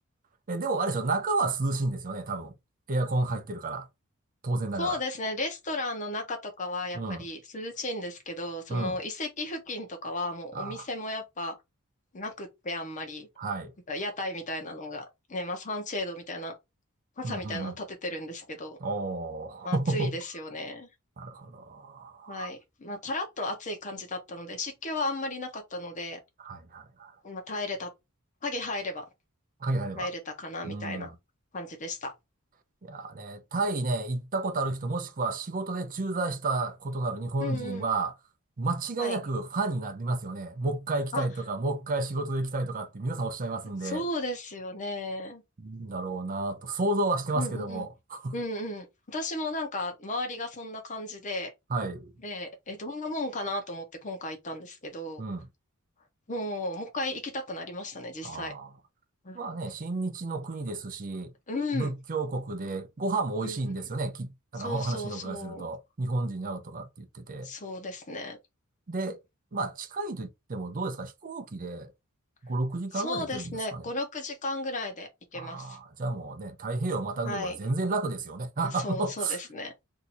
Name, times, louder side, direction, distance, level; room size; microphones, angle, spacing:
voice 1, 0.5-2.5 2.9-3.9 4.4-5.0 6.9-7.2 8.7-9.0 10.5-10.9 13.4-13.7 17.2-17.7 18.8-20.2 21.2-22.5 26.4-27.2 29.6-30.1 30.6-31.1 32.8-38.1 38.6-44.0 45.6-48.4 51.7-52.1 55.2-55.5 58.2-58.7 59.3-61.3 61.7-67.5 68.9-69.2 69.5-71.9 72.4-73.9 75.3-79.4, right 2 dB, 40° right, 0.5 m, -31 dB
voice 2, 4.8-11.5 12.1-13.3 13.9-16.5 17.2-18.8 19.6-20.9 22.3-26.2 27.2-27.9 28.4-29.0 29.9-31.1 31.5-32.1 37.4-37.9 39.0-39.2 41.1-41.2 43.8-45.4 47.3-47.8 48.3-51.5 52.2-55.2 56.3-58.5 59.2-59.5 61.5-61.9 63.4-63.9 64.6-65.7 67.4-68.4 72.9-75.8 77.2-77.5 78.6-79.7, left 2 dB, 35° left, 0.8 m, -35 dB
2.8 x 2.5 x 4.1 m
head